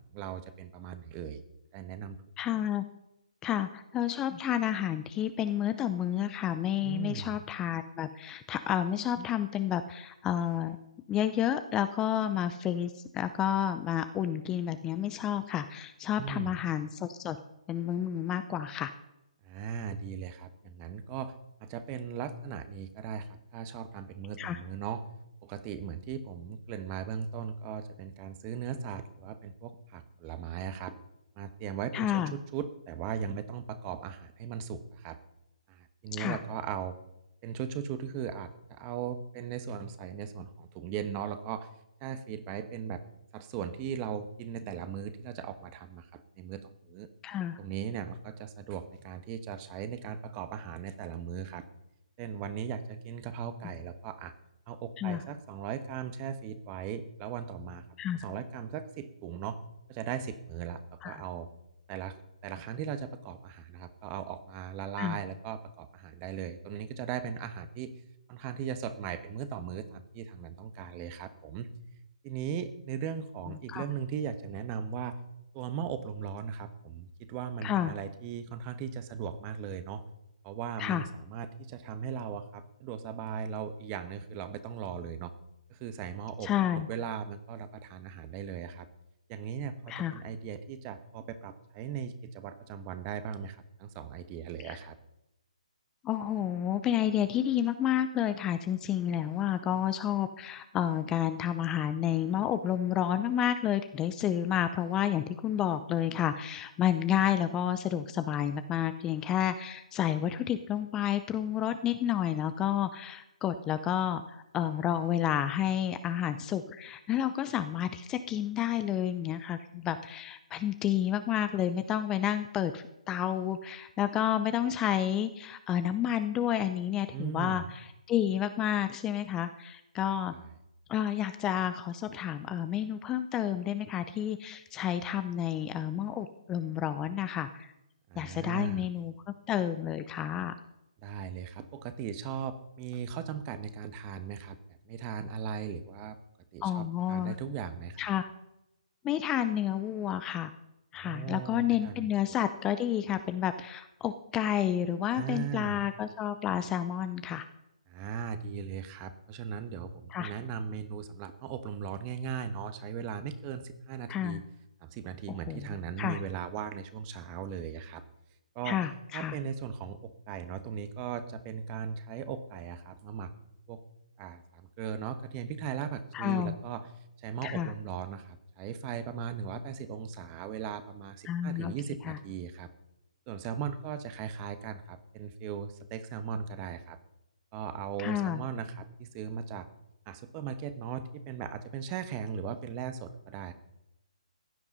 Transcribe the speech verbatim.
เราจะเป็นประมาณไหนเอ่ยได้แนะนำถูกค่ะค่ะเราชอบทานอาหารที่เป็นมื้อต่อมื้ออะค่ะไม่อืไม่ชอบมทานแบบทเอ่อไม่ชอบทำเป็นแบบเอ่อเยอะๆแล้วก็มาฟรีซแล้วก็มาอุ่นกินแบบเนี้ยไม่ชอบค่ะชอบอืม ทำอาหารสดๆเป็นมื้อๆมากกว่าค่ะอาดีเลยครับอย่างนั้นก็อาจจะเป็นลักษณะนี้ก็ได้ครับถ้าชอบทำเป็นมื้อต่อมื้ค่ะอเนาะปกติเหมือนที่ผมเกริ่นมาเบื้องต้นก็จะเป็นการซื้อเนื้อสัตว์หรือว่าเป็นพวกผักผลไม้อะครับมาเตรียมไว้เป็นค่ะชุดๆๆแต่ว่ายังไม่ต้องประกอบอาหารให้มันสุกอะครับอ่าทีนี้ค่ะเราก็เอาเป็นชุดๆๆก็คืออาจจะเอาเป็นในส่วนใส่ในส่วนของถุงเย็นเนาะแล้วก็แช่ฟรีซไว้เป็นแบบสัดส่วนที่เรากินในแต่ละมื้อที่เราจะออกมาทำอะครับในมื้อต่อมื้อ ตรงค่ะนี้เนี่ยมันก็จะสะดวกในการที่จะใช้ในการประกอบอาหารในแต่ละมื้อครับเช่นวันนี้อยากจะกินกะเพราไก่แล้วก็อะเอาอกไก่สักค่ะสองร้อยกรัมแช่ฟรีซไว้แล้ววันต่อมาครับเอาค่ะสองร้อยกรัมสักสิบถุงเนาะก็จะได้สิบมื้อแล้วแล้วก็เอาค่ะแต่ละแต่ละครั้งที่เราจะประกอบอาหารนะครับก็เอาออกมาละลายค่ะแล้วก็ประกอบอาหารได้เลยตรงนี้ก็จะได้เป็นอาหารที่ค่อนข้างที่จะสดใหม่เป็นมื้อต่อมื้อตามที่ทางนั้นต้องการเลยครับผมทีนี้ในเรื่องของอีกเรื่องหค่ะนึ่งที่อยากจะแนะนำว่า ตัวหม้ออบลมร้อนนะครับผมคิดว่ามันเป็นอะไรค่ะที่ค่อนข้างที่จะสะดวกมากเลยเนาะเพราะว่ามันค่ะสามารถที่จะทำให้เราอะครับสะดวกสบายเราอีกอย่างหนึ่งคือเราไม่ต้องรอเลยเนาะก็คือใส่หม้ออบใช่หมดเวลามันก็รับประทานอาหารได้เลยอะครับอย่างงี้เนี่ยพอจะเป็นไอค่ะ เดียที่จะพอไปปรับใช้ในกิจวัตรประจำวันได้บ้างไหมครับทั้งสองไอเดียเลยอะครับโอ้โฮเป็นไอเดียที่ดีมากๆเลยค่ะจริงๆแล้วอะก็ชอบเอ่อการทำอาหารในหม้ออบลมร้อนมากๆเลยถึงได้ซื้อมาเพราะว่าอย่างที่คุณบอกเลยค่ะมันง่ายแล้วก็สะดวกสบายมากๆเพียงแค่ใส่วัตถุดิบลงไปปรุงรสนิดหน่อยแล้วก็กดแล้วก็เอ่อรอเวลาให้อาหารสุกแล้วเราก็สามารถที่จะกินได้เลยอย่างเงี้ยค่ะคือแบบมันดีมากๆเลยไม่ต้องไปนั่งเปิดฟเตาแล้วก็ไม่ต้องใช้ เอ่อน้ำมันด้วยอันนี้เนี่ยถือือว่ามดีมากๆใช่ไหมคะก็ใช่เอ่ออยากจะขอสอบถามเอ่อเมนูเพิ่มเติมได้ไหมคะที่ใช้ทำในเอ่อหม้ออบลมร้อนน่ะค่ะออยากจะได้เมา นูเพิ่มเติมเลยค่ะได้เลยครับปกติชอบมีข้อจำกัดในการทานไหมครับแบบไม่ทานอะไรหรือว่าปกติอ๋ชอบทานได้อทุกอย่างไหมครับค่ะไม่ทานเนื้อวัวค่ะอ๋อค่ะแล้วก็เน้นไม่ทานเป็นเนื้อสัตว์ก็ดีค่ะเป็นแบบอกไก่หรือว่าอเป็นปลาา ก็ชอบปลาแซลมอนค่ะอาดีเลยครับเพราะฉะนั้นเดี๋ยวผมจะแนะค่ะนำเมนูสำหรับหม้ออบลมร้อนง่ายๆเนาะใช้เวลาไม่เกินสิบห้านาค่ะทีสามสิบนาทีโอ้โฮเหมือนที่ทางนั้นค่ะมีเวลาว่างในช่วงเช้าเลยอะครับก็ค่ะถ้าเป็นในค่ะส่วนของอกไก่เนาะตรงนี้ก็จะเป็นการใช้อกไก่อะครับมาหมักพวกอ่าสามเกลอเนาะกระเทียมพริกไทยรากผักชีแล้วค่ะก็ใช้หม้ออบลมค่ะร้อนนะครับใช้ไฟประมาณหนึ่งร้อยแปดสิบองศาเวลาประมาณอาโอเคสิบห้าถึงยี่สิบนาค่ะทีครับส่วนแซลมอนก็จะคล้ายๆกันครับเป็นฟีลสเต็กแซลมอนก็ได้ครับ ก็เอาแซลมอค่ะนนะครับที่ซื้อมาจากอ่าซูเปอร์มาร์เกตเนาะที่เป็นแบบอาจจะเป็นแช่แข็งหรือว่าเป็นแล่สดก็ได้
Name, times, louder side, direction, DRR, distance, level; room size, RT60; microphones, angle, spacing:
voice 1, 0.1-1.4 1.7-2.2 6.8-7.4 16.2-16.5 19.4-21.3 21.6-25.0 25.4-30.9 31.4-35.2 35.7-37.0 37.4-41.7 42.0-43.0 43.3-47.1 47.6-51.6 52.2-54.3 54.7-57.8 58.1-59.6 59.9-61.5 61.9-62.2 62.4-67.9 68.3-71.7 72.2-75.2 75.5-80.0 80.4-85.3 85.7-88.9 89.3-95.0 127.1-127.7 138.1-138.9 141.0-146.2 146.5-148.0 151.0-152.0 155.1-155.8 157.9-164.4 164.8-168.0 168.5-168.8 169.1-173.3 173.7-173.8 174.2-176.9 177.2-182.7 183.3-187.0 187.5-189.7 190.1-193.5, right 7 dB, 25° right, 12 dB, 1.1 m, -38 dB
voice 2, 2.4-2.8 3.4-10.8 11.1-17.4 17.7-18.9 24.4-24.6 31.9-32.3 36.2-36.4 47.2-47.6 55.0-55.2 58.0-58.2 61.0-61.2 65.0-65.2 73.5-73.8 77.6-77.9 80.8-81.1 86.4-86.9 89.9-90.1 94.6-94.7 96.0-130.3 130.9-137.7 138.2-139.1 139.5-140.5 146.6-147.3 148.0-148.3 149.0-150.5 150.9-157.5 160.1-160.3 164.1-164.4 165.3-165.7 166.0-166.2 168.6-169.4 176.1-176.5 177.4-177.7 181.2-181.7 182.0-182.2 188.0-188.4, left 10 dB, 15° left, 11 dB, 0.6 m, -30 dB
15.5 x 9.8 x 5.4 m, 0.86 s
hypercardioid pair, 150°, 4 cm